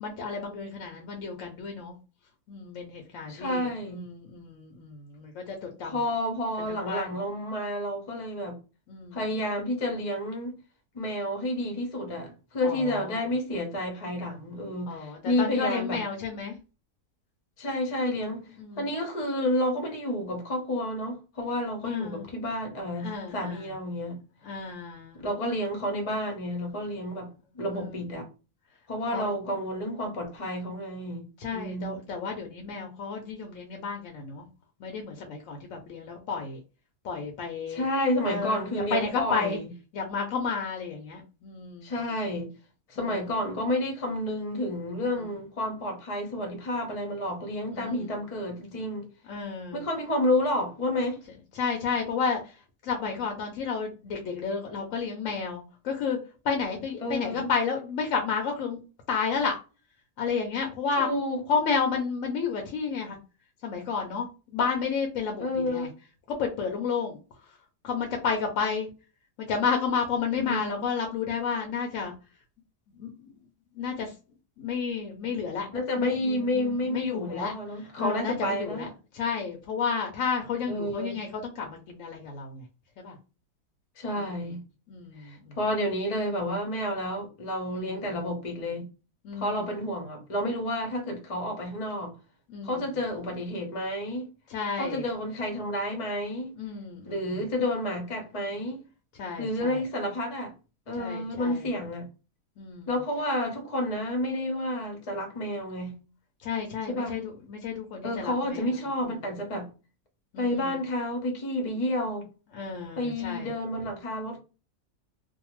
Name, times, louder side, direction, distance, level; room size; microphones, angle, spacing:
voice 1, 0.0-1.9 2.5-6.0 6.7-7.1 8.9-9.2 12.6-13.2 14.9-16.5 18.6-18.9 21.8-22.2 23.0-23.7 24.4-25.2 27.7-28.0 29.1-29.3 31.4-34.4 34.8-36.6 37.0-37.8 38.3-39.6 39.9-42.0 43.0-43.3 45.0-45.3 47.7-48.1 49.3-49.8 51.5-52.6 52.8-56.2 56.4-58.8 59.1-59.6 60.2-61.1 61.5-63.2 63.6-65.9 66.3-67.2 67.8-68.9 69.4-72.1 73.0-73.1 73.8-74.1 74.6-75.7 76.0-78.9 79.1-82.6 83.0-83.2 84.1-84.5 84.9-85.6 87.7-88.1 89.2-89.8 92.5-92.9 94.5-95.0 96.6-97.4 99.2-99.8 101.0-101.7 102.6-102.9 106.4-107.2 107.5-108.8 109.0-109.1 110.3-110.8 112.5-113.5, left 5 dB, 70° left, 0.8 m, -32 dB
voice 2, 3.3-4.1 5.8-8.6 9.1-10.5 10.9-16.0 17.6-18.5 18.8-24.2 25.2-28.3 28.9-32.0 37.7-39.7 41.8-42.5 42.9-49.1 49.7-51.2 57.0-57.5 61.0-61.4 65.4-65.9 70.4-70.8 75.7-78.9 80.7-81.2 84.0-84.6 85.2-88.9 89.4-92.1 92.6-94.3 94.8-96.5 97.0-98.8 99.4-100.5 100.9-102.1 102.9-106.0 106.9-107.2 108.0-109.7 110.4-112.3 113.0-114.4, left 1 dB, 40° left, 0.5 m, -30 dB
2.6 x 2.1 x 3.0 m
omnidirectional pair, 1.7 m